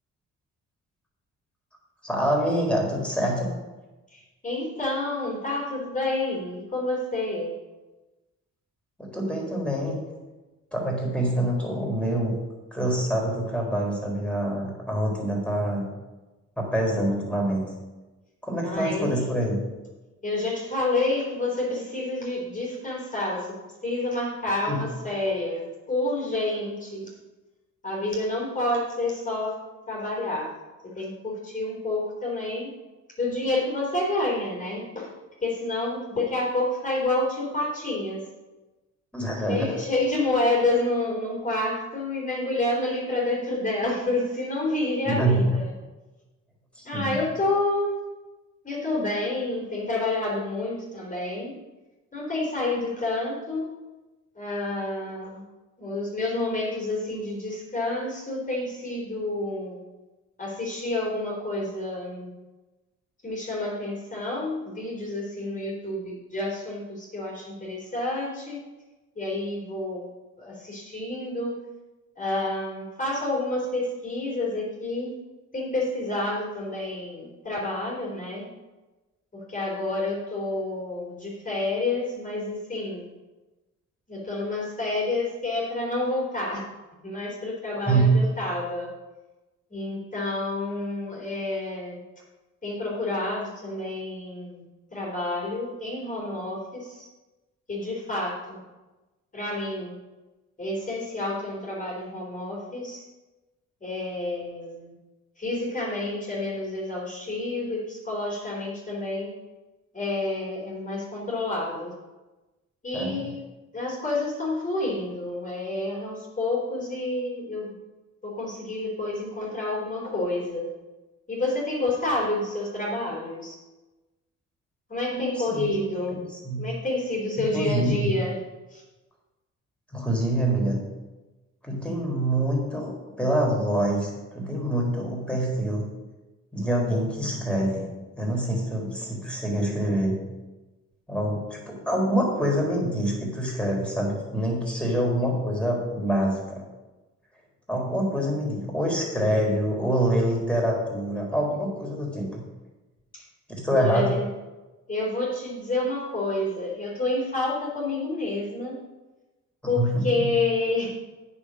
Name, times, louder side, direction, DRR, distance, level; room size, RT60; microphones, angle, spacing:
voice 1, 2.0-3.5 9.0-10.0 10.7-12.3 12.7-15.9 16.6-17.6 18.4-19.6 24.7-24.8 39.1-39.7 45.1-45.7 46.8-47.2 87.9-88.2 112.9-113.3 125.1-125.7 126.1-126.6 127.4-128.1 129.9-130.8 131.6-132.9 133.2-135.8 136.5-137.8 138.2-140.2 141.1-146.6 147.7-152.4 153.5-154.2 159.7-160.3, right 1 dB, 5° left, -2 dB, 4.2 m, -25 dB
voice 2, 4.1-7.5 18.6-19.1 20.2-23.6 23.8-27.1 27.8-29.6 29.9-30.5 30.8-32.7 33.2-35.1 35.4-38.2 39.5-45.7 46.8-48.0 48.6-51.5 52.1-53.7 54.4-55.4 55.8-59.8 60.4-62.3 63.2-68.6 69.2-70.1 70.4-71.6 72.2-75.2 75.5-78.5 79.3-83.1 84.1-86.7 87.0-88.9 89.7-92.0 92.6-94.7 94.9-97.1 97.7-98.6 99.3-99.9 100.6-103.0 103.8-104.9 105.4-109.3 109.9-111.9 112.8-113.5 113.7-117.7 118.2-120.7 121.3-123.6 124.9-126.2 126.6-128.4 128.7-128.8 153.1-153.2 153.8-154.3 154.9-158.7 159.7-160.9, left 2 dB, 25° left, -3 dB, 4.0 m, -29 dB
9.0 x 7.2 x 6.3 m, 1.1 s
cardioid pair, 90°, 30 cm